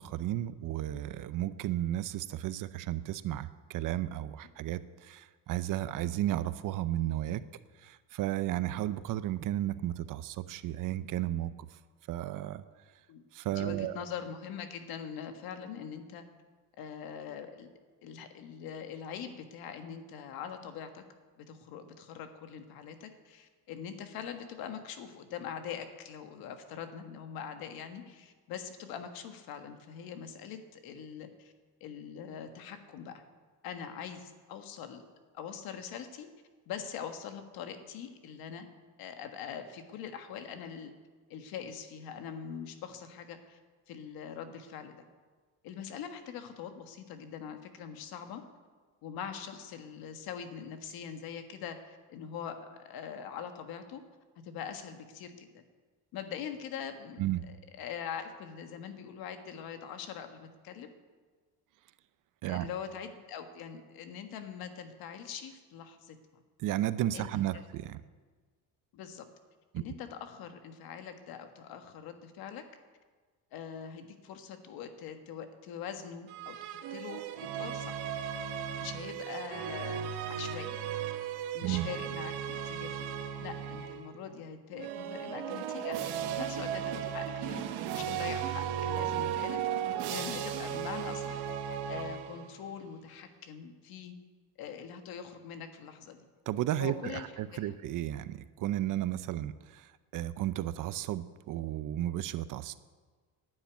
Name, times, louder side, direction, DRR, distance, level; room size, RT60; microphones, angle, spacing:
voice 1, 0.0-7.4 7.8-11.5 12.1-12.6 13.3-14.0 57.2-57.4 62.4-62.7 66.6-68.0 69.7-69.8 81.6-81.9 96.5-102.7, right 13 dB, 55° right, 14 dB, 0.7 m, -33 dB
voice 2, 13.5-16.2 16.7-17.7 18.0-21.0 21.4-31.5 31.8-33.2 33.6-35.0 35.3-36.3 36.7-38.7 39.0-40.9 41.3-43.6 43.9-45.0 45.6-48.4 49.0-54.0 54.4-55.6 56.1-60.9 62.4-66.4 67.1-67.4 68.9-69.2 69.7-72.6 73.5-78.1 78.8-80.8 81.5-83.1 83.4-89.6 90.1-91.4 91.9-94.1 94.6-96.2 96.8-97.3 97.5-97.8, left 7 dB, 70° left, 7 dB, 1.6 m, -43 dB
sound 1, 76.3-84.1 84.7-92.7, right 9 dB, 85° right, 1.3 m, -36 dB
11.5 x 9.8 x 9.2 m, 1.4 s
cardioid pair, 160°, 38 cm